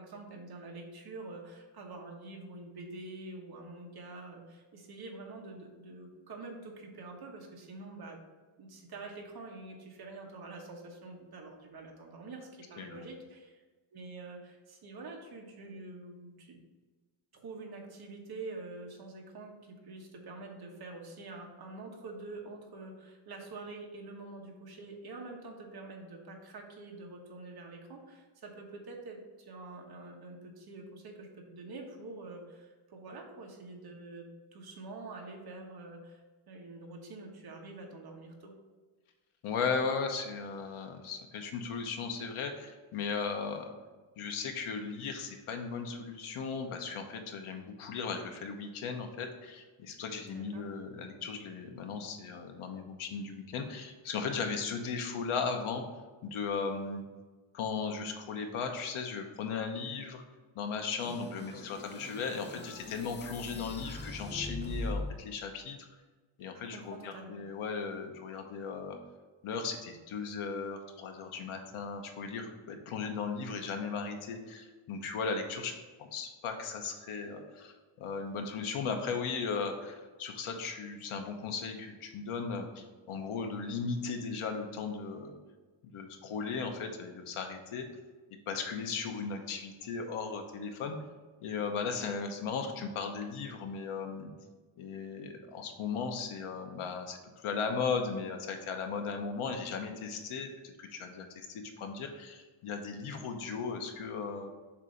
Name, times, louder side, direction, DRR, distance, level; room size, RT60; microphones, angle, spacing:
voice 1, 0.0-8.2 8.6-13.6 13.9-16.6 17.3-36.2 36.5-38.5 50.3-50.7 66.5-67.4, right 3 dB, 50° right, 1 dB, 1.1 m, -46 dB
voice 2, 39.4-43.7 44.2-55.8 56.2-57.0 57.5-60.2 60.5-65.9 66.4-69.0 69.4-75.7 76.0-85.4 85.9-87.8 88.5-90.9 91.4-94.3 94.8-97.2 97.4-104.5, left 5 dB, 85° left, 5 dB, 1.0 m, -37 dB
sound 1, 61.0-65.3, left 2 dB, 20° left, 0.5 m, -41 dB
7.2 x 2.6 x 5.0 m, 1.3 s
wide cardioid pair, 165°, 49 cm